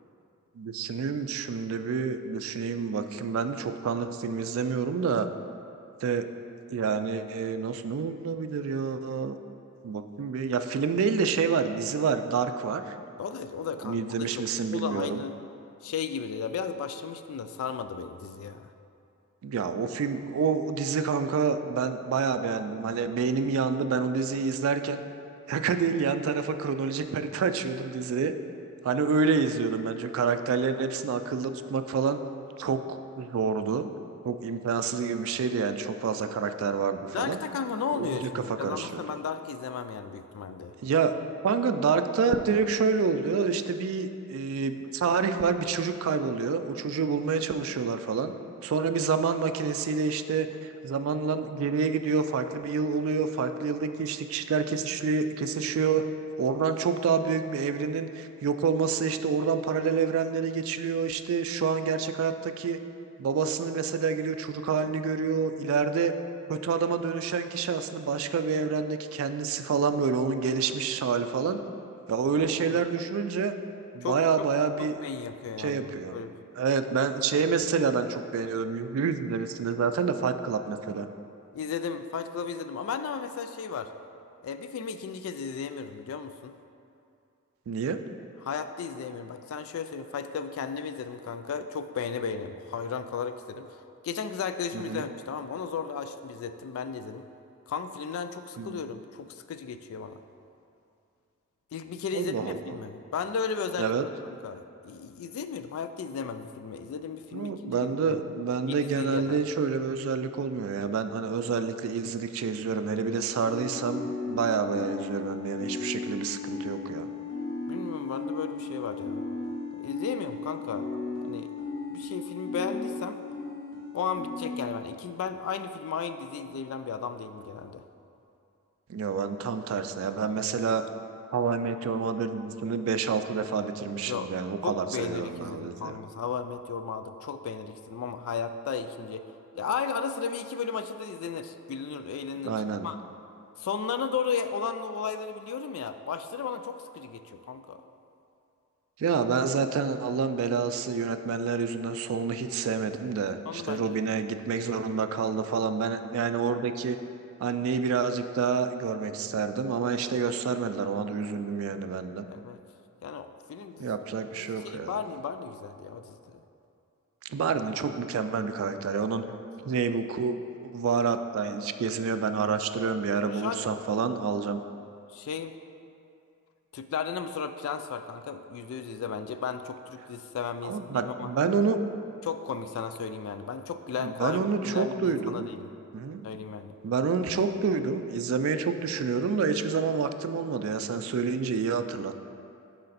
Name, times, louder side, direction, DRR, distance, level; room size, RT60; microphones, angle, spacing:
voice 1, 0.6-5.3 6.0-6.3 6.7-9.4 9.8-13.0 13.8-15.2 19.4-25.0 25.5-28.3 28.8-32.2 32.6-33.9 34.2-37.4 38.0-38.2 38.5-39.0 40.8-41.1 41.4-48.3 48.6-56.0 56.4-62.8 63.2-66.1 66.5-71.6 72.1-73.6 73.9-75.0 75.6-76.2 76.6-81.1 87.7-88.0 94.7-95.1 98.6-98.8 102.1-102.8 103.8-104.1 107.3-117.1 128.9-130.9 131.3-136.0 142.4-142.9 149.0-157.0 157.4-162.3 163.8-165.0 167.3-169.3 169.6-174.6 180.6-181.8 184.0-185.5 185.9-186.2 186.8-192.2, right 5 dB, 70° right, 10 dB, 0.3 m, -28 dB
voice 2, 13.2-14.5 14.7-15.3 15.8-18.7 37.1-40.7 72.4-72.8 74.0-74.2 74.8-76.4 81.5-83.9 84.4-86.5 88.4-93.7 94.0-97.2 97.7-100.2 101.7-104.0 104.4-108.2 108.7-109.4 117.7-119.2 119.7-120.9 121.2-121.5 121.9-123.2 123.9-127.8 134.1-134.3 134.6-139.2 139.6-143.0 143.6-147.8 153.5-154.0 162.3-162.6 163.0-163.9 164.3-166.4 169.3-169.4 173.3-173.7 175.1-175.5 176.7-181.3 182.2-185.7 186.2-186.7, left 6 dB, 75° left, 10 dB, 0.3 m, -34 dB
sound 1, 113.4-124.6, left 4 dB, 5° right, 1.1 m, -36 dB
6.5 x 4.3 x 4.0 m, 2.6 s
head